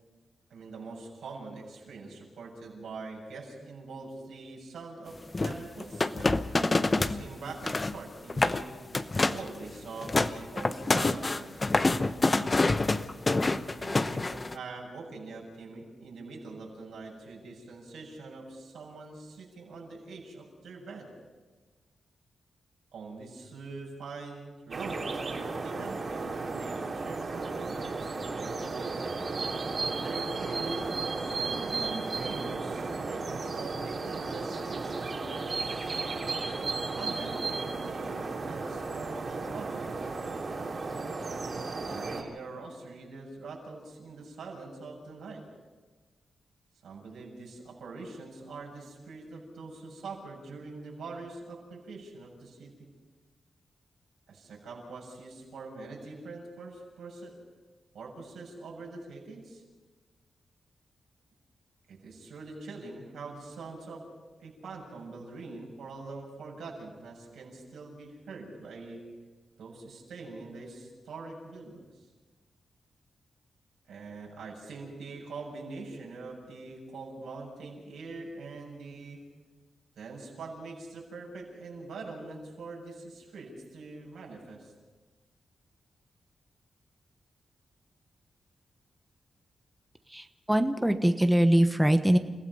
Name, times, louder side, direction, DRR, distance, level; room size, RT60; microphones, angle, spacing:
voice 1, 0.5-6.4 6.9-8.7 9.3-11.7 13.8-21.1 22.9-28.2 30.0-36.3 36.9-40.1 41.9-45.5 46.8-52.9 54.3-57.4 57.9-59.6 61.9-64.1 64.4-69.1 69.6-72.1 73.9-79.2 80.0-84.7, right 3 dB, 90° right, -2 dB, 7.0 m, -44 dB
sound 1, 5.3-7.2 7.5-8.0 8.3-8.6 8.9-9.5 9.8-14.5, left 3 dB, 30° left, 0.9 m, -26 dB
sound 2, 24.7-42.2, right 3 dB, 55° right, 3.3 m, -34 dB
voice 2, 90.1-92.2, right 1 dB, 5° right, 7 dB, 1.0 m, -23 dB
30.0 x 16.5 x 5.5 m, 1.3 s
cardioid pair, 85°, 0 cm